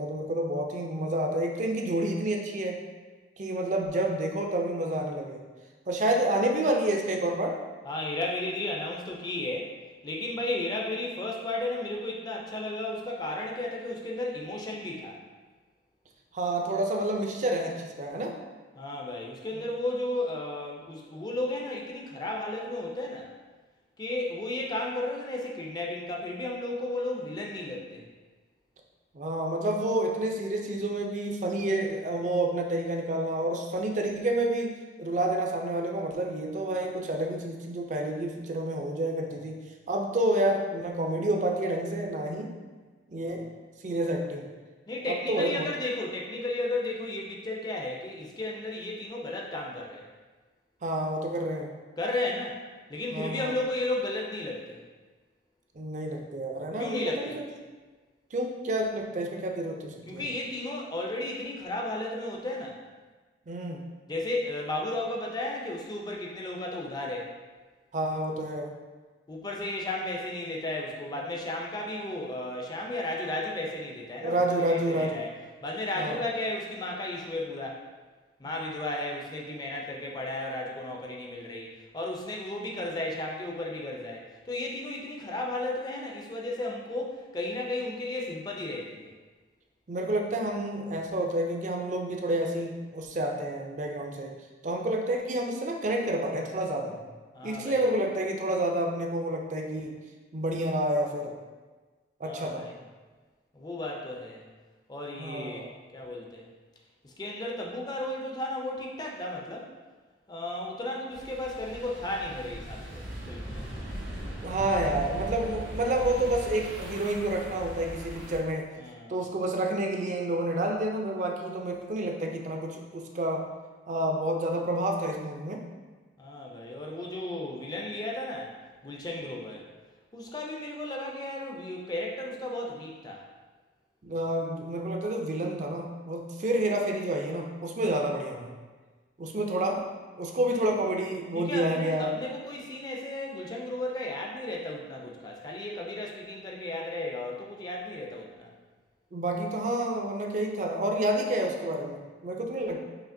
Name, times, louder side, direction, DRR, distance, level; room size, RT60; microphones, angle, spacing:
voice 1, 0.0-2.8 3.4-5.4 5.9-7.6 16.3-18.3 29.1-39.6 39.9-42.5 43.1-43.5 43.8-44.5 45.1-45.7 50.8-51.7 53.1-53.5 55.7-57.4 58.3-60.2 63.5-63.8 67.9-68.7 74.2-75.3 76.0-76.2 89.9-94.3 94.6-97.0 97.4-100.0 100.3-101.3 102.2-102.7 105.2-105.7 114.4-118.7 119.1-123.5 123.9-125.6 134.0-138.5 139.2-139.9 140.1-142.1 149.1-152.8, right 1 dB, 40° right, 2 dB, 0.4 m, -29 dB
voice 2, 7.8-9.7 10.0-15.2 18.8-23.3 24.0-28.0 43.3-43.4 44.9-50.0 52.0-52.6 52.9-54.8 56.8-57.4 60.1-62.8 64.1-67.3 69.3-74.4 74.7-75.3 75.6-77.8 78.4-84.2 84.5-89.1 97.3-97.8 102.2-102.7 103.5-104.4 104.9-106.5 107.0-109.7 110.3-113.6 118.8-119.2 126.2-128.5 128.8-129.6 130.1-133.2 141.3-148.5, left 2 dB, 20° left, -1 dB, 0.4 m, -34 dB
sound 1, 111.1-118.4, equal, 85° right, 1.2 m, -39 dB
5.0 x 2.8 x 2.6 m, 1.3 s
head